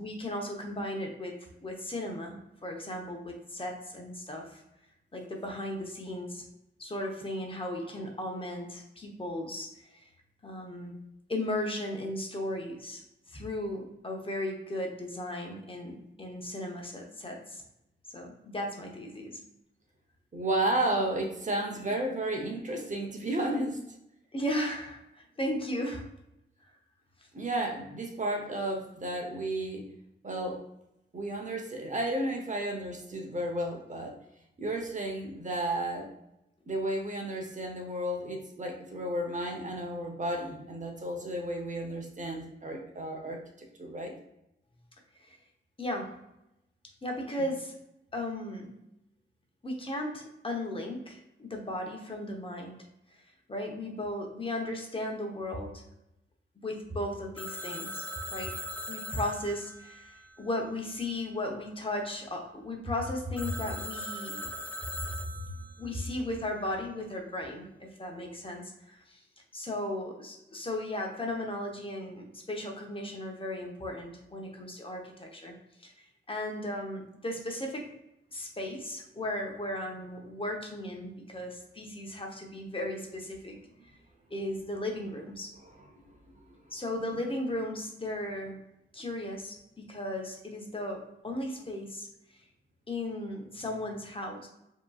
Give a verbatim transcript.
We can also combine it with with cinema, for example, with sets and stuff, like the behind the scenes sort of thing, and how we can augment people's um, immersion in stories through a very good design in in cinema set sets. So that's my thesis. Wow, it sounds very, very interesting to be honest. Yeah, thank you. Yeah, this part of that we, well, we understand. I don't know if I understood very well, but you're saying that the way we understand the world, it's like through our mind and our body, and that's also the way we understand our, our architecture, right? Yeah, yeah, because um, we can't unlink the body from the mind, right? We both we understand the world with both of these things, right? We process what we see, what we touch. Uh, we process things that we we see with our body, with our brain, if that makes sense. So so yeah, phenomenology and spatial cognition are very important when it comes to architecture. And um, the specific space where where I'm working in, because theses have to be very specific, is the living rooms. So the living rooms, they're curious because it is the only space in someone's house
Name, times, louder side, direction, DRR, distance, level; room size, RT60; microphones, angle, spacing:
voice 1, 0.0-4.6 5.1-6.4 6.8-10.1 10.4-11.0 11.3-13.0 13.3-17.6 18.1-19.4 24.3-26.1 45.2-45.4 45.8-46.1 47.0-47.8 48.1-48.7 49.6-52.8 53.5-55.8 56.6-58.0 58.3-58.6 58.9-64.5 65.8-69.2 69.5-75.5 75.8-77.9 78.3-83.6 84.3-85.5 86.7-88.6 88.9-92.1 92.9-94.5, left 1 dB, 25° left, 1 dB, 1.0 m, -36 dB
voice 2, 20.3-23.8 27.3-29.9 30.2-30.7 31.1-34.2 34.6-36.1 36.7-44.1 64.9-65.2 85.6-86.3 87.1-87.2, right 1 dB, 40° right, 2 dB, 0.9 m, -33 dB
Telephone, 57.4-61.0 63.4-65.9, equal, 5° left, 0.5 m, -40 dB
5.0 x 3.0 x 2.4 m, 0.86 s
cardioid pair, 65°, 20 cm